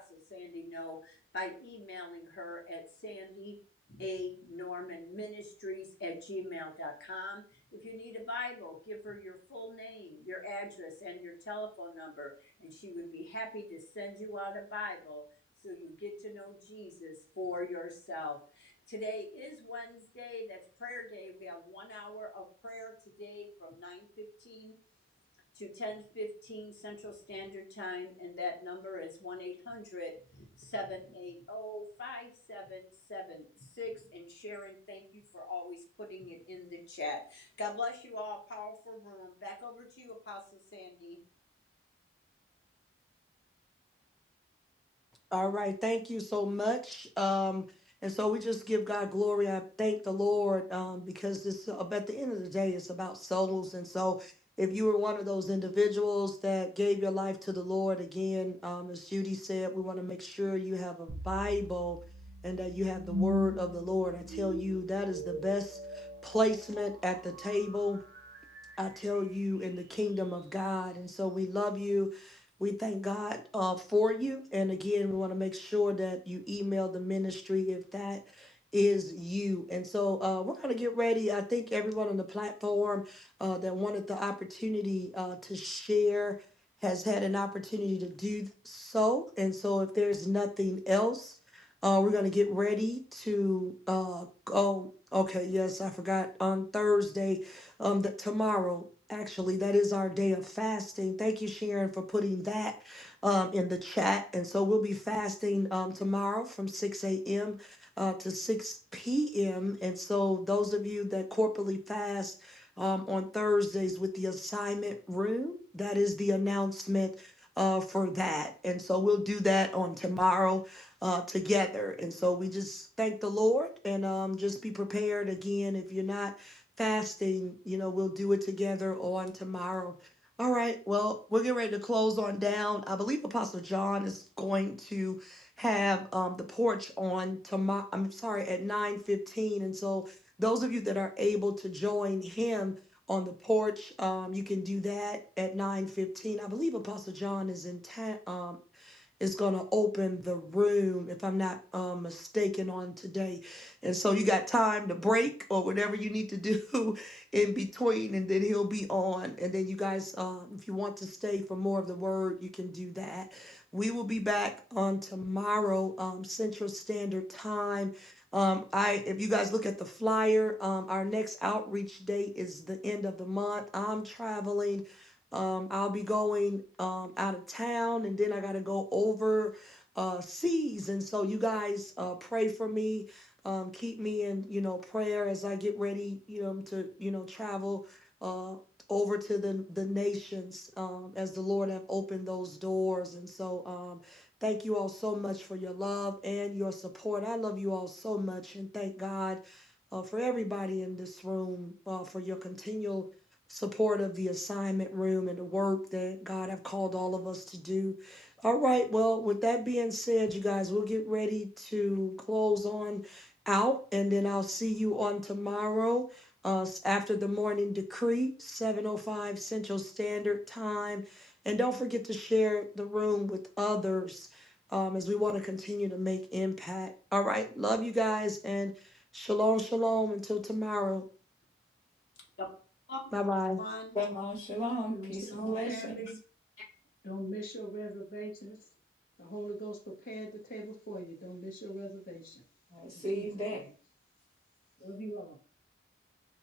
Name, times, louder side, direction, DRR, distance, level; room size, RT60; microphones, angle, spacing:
voice 1, 0.0-3.5 3.9-7.4 7.7-15.2 15.6-24.7 25.5-41.2 232.4-232.5 232.9-233.0 233.6-234.0, left 2 dB, 75° left, 0 dB, 1.0 m, -42 dB
voice 2, 45.3-47.6 48.0-54.3 54.6-62.0 62.4-68.0 68.8-86.4 86.8-98.8 99.1-117.3 117.6-129.9 130.4-142.7 143.1-187.8 188.2-188.6 188.9-199.6 199.9-203.1 203.5-224.4 224.7-228.7 229.1-231.0 233.1-233.6, left 1 dB, ahead, 3 dB, 0.4 m, -32 dB
sound 1, 61.1-70.2, left 1 dB, 80° right, 0.7 m, -40 dB
voice 3, 233.9-236.1 242.7-243.6, equal, 20° left, -11 dB, 1.2 m, -35 dB
voice 4, 234.9-236.2 237.0-238.6 239.2-242.4 242.9-243.7 244.8-245.4, right 1 dB, 50° left, 0 dB, 0.8 m, -42 dB
2.7 x 2.3 x 4.1 m, 0.39 s
head